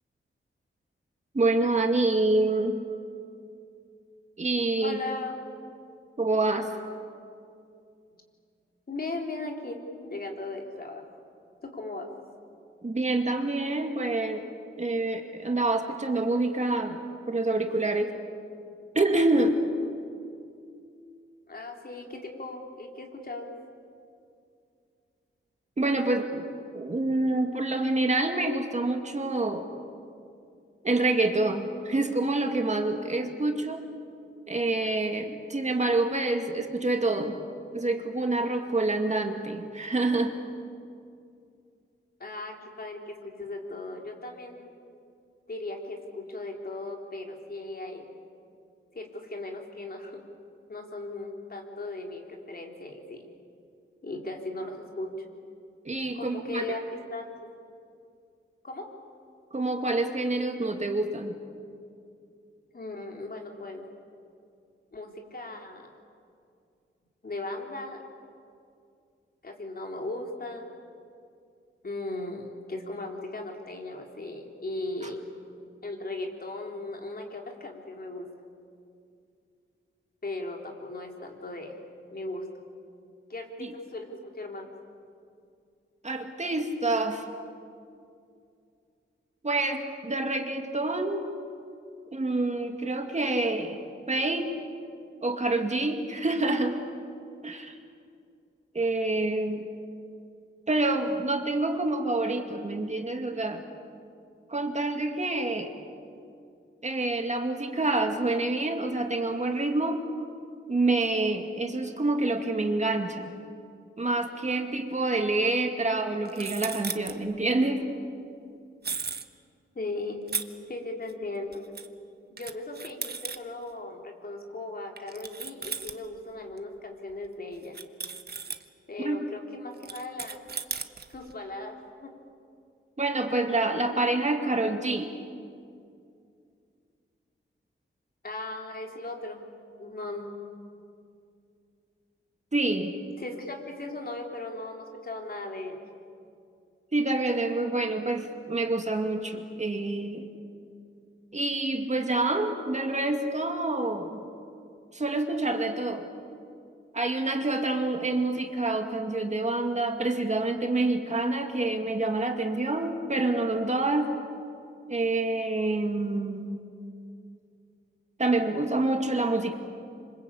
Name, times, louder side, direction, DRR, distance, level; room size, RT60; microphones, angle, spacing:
voice 1, 1.3-2.8 4.4-5.0 6.2-6.7 12.8-14.5 14.8-17.0 17.3-18.1 18.9-19.6 25.8-26.5 26.7-29.7 30.8-33.8 34.5-37.4 37.7-40.4 55.9-56.6 59.5-61.4 83.6-83.7 86.0-87.2 89.4-91.3 92.1-93.8 94.1-94.6 95.2-96.8 97.4-97.7 98.7-99.7 100.7-103.6 104.5-105.7 106.8-110.1 110.7-113.3 114.0-117.8 129.0-129.2 133.0-135.1 142.5-142.9 146.9-150.3 151.3-154.2 154.9-156.1 156.9-164.1 164.9-166.5 168.2-169.5, right 2 dB, 35° right, 4 dB, 2.3 m, -27 dB
voice 2, 4.8-5.4 8.9-11.0 11.6-12.1 21.5-23.5 42.2-44.7 45.5-48.1 48.9-50.2 50.7-53.2 54.0-55.1 56.1-57.5 58.6-58.9 62.7-63.9 64.9-65.9 67.2-68.0 69.4-70.7 71.8-75.2 75.8-78.3 80.2-81.8 82.1-82.5 83.3-84.7 115.8-116.0 119.8-120.2 120.7-121.6 122.3-127.8 128.9-130.4 131.1-131.8 132.0-132.1 138.2-139.5 139.8-140.4 143.2-145.8, left 2 dB, 45° left, 1 dB, 3.9 m, -37 dB
sound 1, 114.4-114.5 116.2-117.2 118.8-119.2 120.3-120.4 121.1-121.2 121.5-121.9 122.4-123.4 125.0-126.0 126.6-126.7 127.1-127.2 127.6-128.6 129.8-131.3, right 5 dB, 50° right, 1.3 m, -35 dB
27.0 x 25.5 x 8.6 m, 2.4 s
wide cardioid pair, 85°, 21 cm